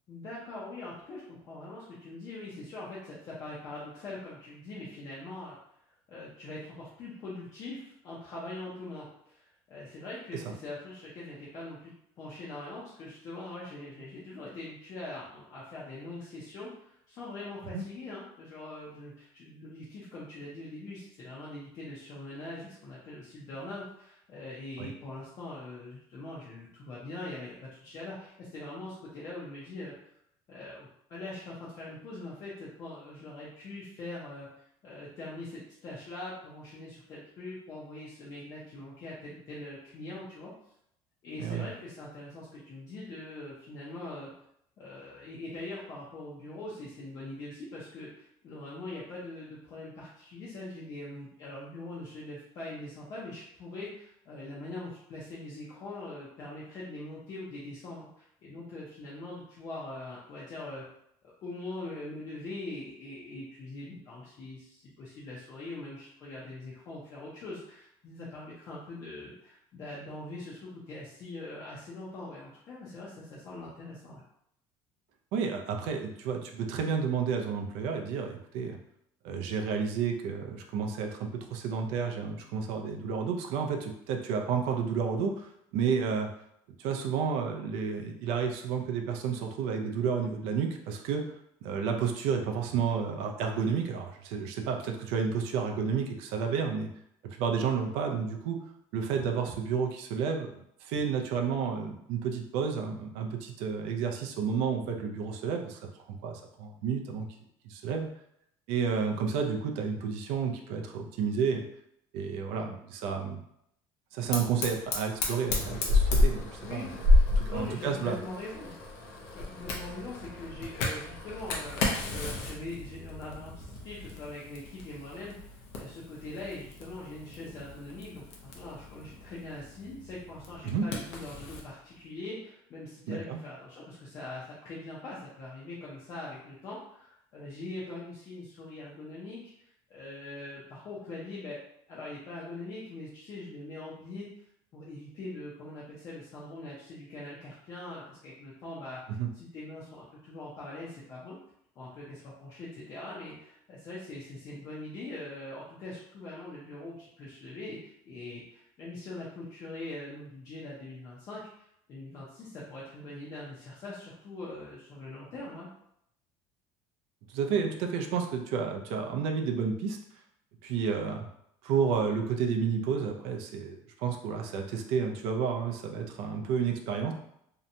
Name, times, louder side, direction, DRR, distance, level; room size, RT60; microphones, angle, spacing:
voice 1, 0.1-5.6 6.1-11.9 12.2-29.9 30.5-40.5 41.2-44.3 44.8-60.9 61.4-74.2 116.6-117.0 117.5-118.7 119.3-141.6 141.9-144.4 144.7-151.4 151.8-165.7, left 2 dB, 35° left, -6 dB, 0.5 m, -42 dB
voice 2, 75.3-78.8 79.2-85.5 85.7-86.3 86.8-91.3 91.6-96.9 97.2-98.6 98.9-105.8 106.1-107.3 107.6-108.1 108.7-111.6 112.1-113.4 114.1-116.9 117.4-118.2 130.6-130.8 133.1-133.4 149.2-149.3 167.3-170.0 170.6-171.3 171.6-177.1, right 6 dB, 70° right, 3 dB, 0.4 m, -31 dB
Fire, 114.3-131.7, left 2 dB, 90° left, 0.6 m, -31 dB
2.7 x 2.1 x 2.6 m, 0.74 s
cardioid pair, 175°, 10 cm